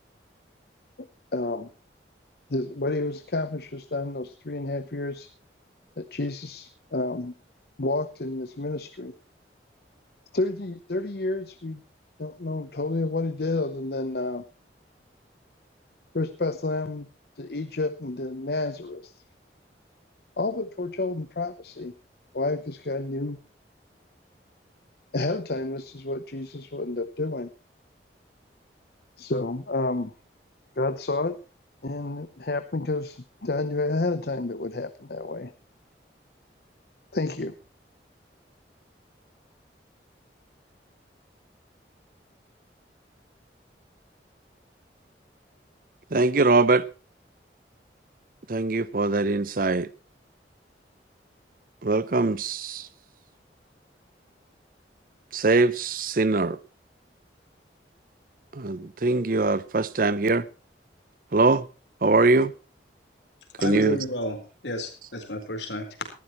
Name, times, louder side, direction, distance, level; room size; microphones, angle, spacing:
voice 1, 1.3-1.7 2.5-5.3 6.0-7.3 7.8-9.1 10.3-11.8 12.2-14.4 16.1-17.1 17.4-19.1 20.4-21.9 22.3-23.4 25.1-27.5 29.2-30.1 30.8-31.4 31.8-35.5 37.1-37.5, left 2 dB, 60° left, 0.9 m, -30 dB
voice 2, 46.1-46.8 48.5-49.9 51.8-52.8 55.3-56.6 58.6-60.4 61.3-61.6 62.0-62.5 63.6-64.0, right 3 dB, 50° right, 0.7 m, -22 dB
voice 3, 63.6-64.4 64.6-65.9, left 1 dB, 80° left, 4.2 m, -31 dB
19.0 x 14.5 x 3.1 m
head